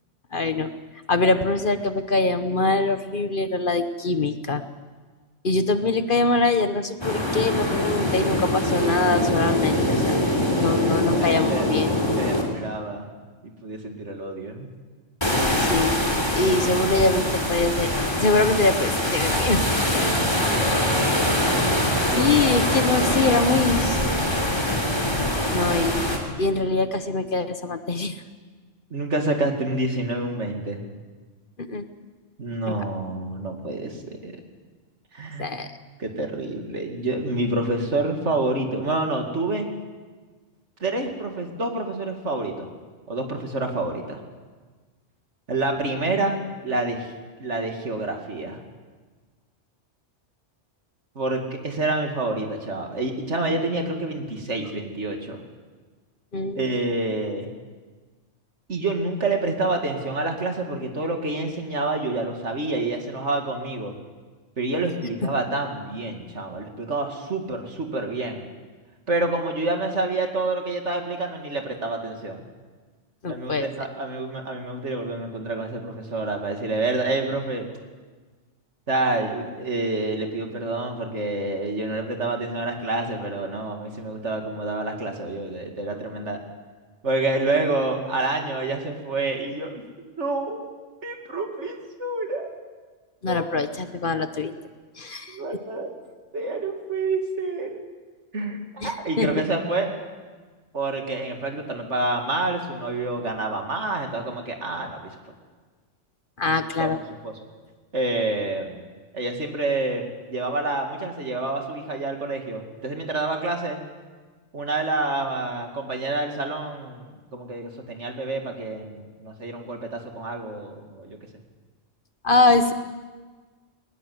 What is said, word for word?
Ay, no. A mí la profesora que me caía mal, horrible, era la de química. Y yo también le caía mal a ella, no sé por qué, no pregunté y nunca pasó nada, solamente, o sea, no, no, no caíamos Te, bien. te admiraba y podía sentir el odio. Sí. Y seguro ella me parece, seguramente le parece que era bien. Sí, es que no, sí, era muy. No, y, y en realidad casi me quedé en esa materia. Nunca sacaste un diecinueve o un veinte. Mm, mm, nunca. No, no puede ser. O sea, Qué terrible. Yo, mi profesor favorito. No, no, tuve tres profe- dos profesores favoritos. O dos profesoras favoritas. La primera, la de, la de geografía. Porque esa era mi favorita, chava. Y chava, yo tenía creo que veintiséis, veintiocho. mm, Eh, y yo nunca le prestaba atención a las clases porque todo lo que ella enseñaba yo ya lo sabía y ella se enojaba conmigo. Pero ella lo explicaba tan bien, chava, lo explicaba súper, súper bien. Pero como yo ya me sabía todo lo que ella estaba explicando, ni le prestaba atención. A no mí me puede gusta- ser. a- a mí me- a mí me gustaría volverme a encontrar con esa profesora para decirle, verdad, hey, profe, tal, eh, le pido perdón porque yo no le prestaba atención a las clases, pero no, a mí sí me gustaba cómo daba las clases, yo, de- de- era tremenda. Porque luego, al año, ya se fue y yo, no, mi profesora, No lo aprovechaste cuando lo tuviste. ya no puede ser. Y creo que se fue porque en efecto también pagaba mal, su novio ganaba más, entonces como que, ah, no, listo. Ah, claro. Su esposo. Eh, ella siempre llevaba la, muchas veces llevaba a su hija ya al colegio. Entonces mientras daba clases, una de las compañeras del salón como que sostenía al bebé para que no se diera un golpetazo con algo o yo qué sé. Ay, sí.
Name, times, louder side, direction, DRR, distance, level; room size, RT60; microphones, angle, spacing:
voice 1, 0.3-0.7 1.1-4.6 5.4-10.2 10.5-11.9 15.6-16.0 16.4-17.9 18.2-19.7 19.9-20.1 22.1-24.0 25.5-26.1 26.4-28.2 31.6-31.8 32.7-32.8 35.4-35.7 56.3-56.7 73.2-73.7 93.2-94.5 95.0-95.4 98.8-99.3 106.4-107.0 122.2-122.7, left 3 dB, 45° left, 9 dB, 1.1 m, -23 dB
sound 1, 7.0-12.4 15.2-26.2, left 1 dB, 20° left, 3.2 m, -23 dB
voice 2, 11.1-13.1 13.6-14.7 20.4-21.3 21.9-22.3 22.9-23.2 25.3-25.8 28.9-30.8 32.4-34.4 35.1-35.5 36.0-39.7 40.8-42.7 43.1-44.2 45.5-47.1 47.4-48.6 51.2-55.4 56.5-57.5 58.7-63.9 64.6-68.4 69.1-72.4 73.3-77.6 78.9-86.4 87.0-90.6 91.0-92.5 93.3-93.6 95.3-95.9 96.3-97.8 98.3-99.9 100.7-105.0 106.8-106.9 107.2-107.3 107.9-108.8 109.1-113.8 114.5-121.2, right 2 dB, 65° right, 3 dB, 2.7 m, -28 dB
20.5 x 19.5 x 7.9 m, 1.4 s
omnidirectional pair, 1.3 m